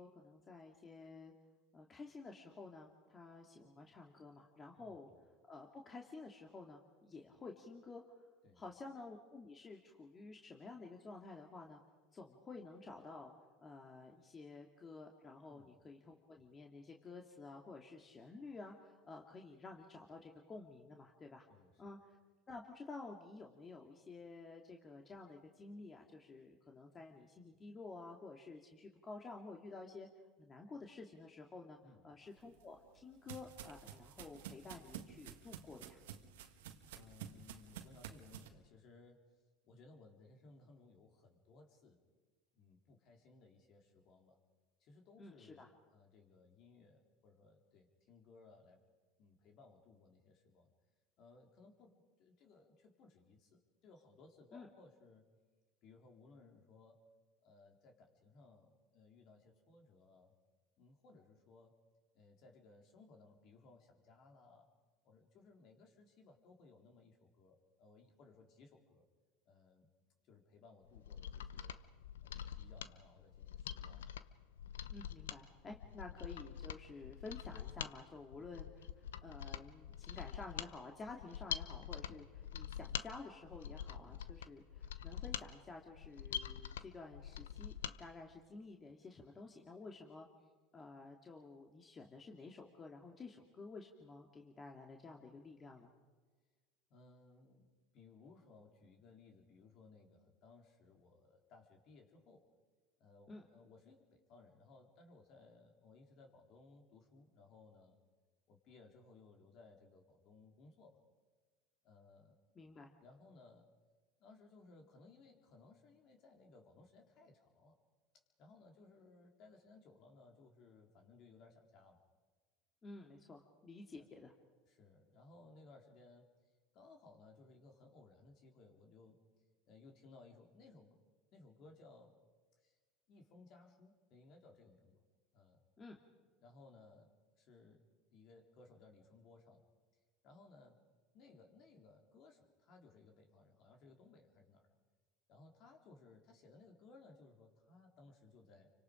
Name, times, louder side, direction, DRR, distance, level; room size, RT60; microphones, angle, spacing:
voice 1, 0.0-1.3 1.7-5.1 5.5-8.3 8.6-11.8 12.1-13.3 13.6-21.5 21.8-22.2 22.5-30.1 30.4-31.8 32.0-36.0 45.2-45.7 54.5-54.7 74.9-90.3 90.7-95.9 103.3-103.5 112.6-112.9 122.8-124.3 135.8-136.0, left 3 dB, 30° left, 2 dB, 2.2 m, -52 dB
voice 2, 21.5-22.0 31.8-32.1 36.9-39.3 39.6-42.0 42.5-44.4 44.8-48.8 49.2-50.7 51.2-55.3 55.8-57.0 57.4-60.3 60.8-61.8 62.1-64.7 65.0-69.1 69.5-69.9 70.2-71.7 72.2-74.2 75.8-75.9 78.4-78.5 84.0-84.3 96.9-102.5 103.0-108.0 108.5-111.0 111.8-112.4 113.0-113.7 114.2-117.8 118.1-122.0 124.0-124.1 124.7-126.3 126.7-129.2 129.7-131.0 131.3-132.2 132.6-132.8 133.1-135.0 135.3-135.6 136.4-137.1 137.4-137.8 138.1-139.6 140.2-140.8 141.1-144.7 145.3-148.7, left 3 dB, 50° left, 3 dB, 3.8 m, -62 dB
sound 1, 32.4-38.5, right 10 dB, 75° right, 1.6 m, -52 dB
Mechanisms, 70.9-88.0 88.3-88.4, left 9 dB, 85° left, 0.7 m, -45 dB
29.5 x 25.0 x 5.1 m, 1.4 s
hypercardioid pair, 85°, 0 cm